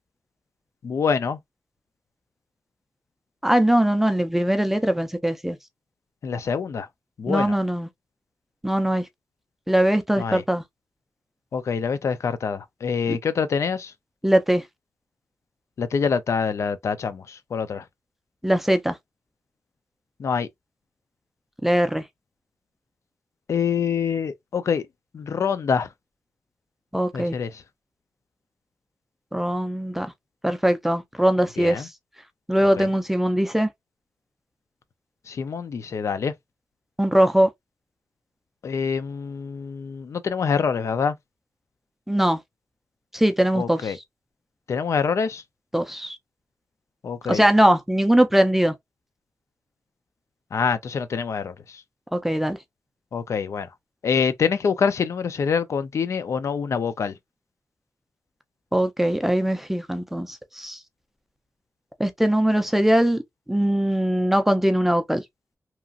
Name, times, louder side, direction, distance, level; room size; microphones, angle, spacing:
voice 1, 0.8-1.4 6.2-6.9 7.2-7.6 10.2-10.4 11.5-13.9 15.8-17.8 20.2-20.5 23.5-24.9 25.1-25.9 27.1-27.6 31.6-31.9 32.8-32.9 35.3-36.3 38.6-41.2 43.6-44.0 44.7-45.4 47.0-47.4 50.5-51.8 53.1-53.7 54.0-57.1, left 6 dB, 70° left, 0.4 m, -25 dB
voice 2, 3.4-5.6 7.3-7.9 8.6-9.0 9.7-10.6 13.1-13.2 14.2-14.6 18.4-19.0 21.6-22.0 26.9-27.4 29.3-30.1 30.4-31.9 32.5-33.7 37.0-37.5 42.1-42.4 43.1-44.0 45.7-46.2 47.3-48.8 52.1-52.6 58.7-60.8 62.0-63.2 63.5-65.2, right 1 dB, 5° right, 0.3 m, -21 dB
2.9 x 2.4 x 2.3 m
wide cardioid pair, 180°, 5 cm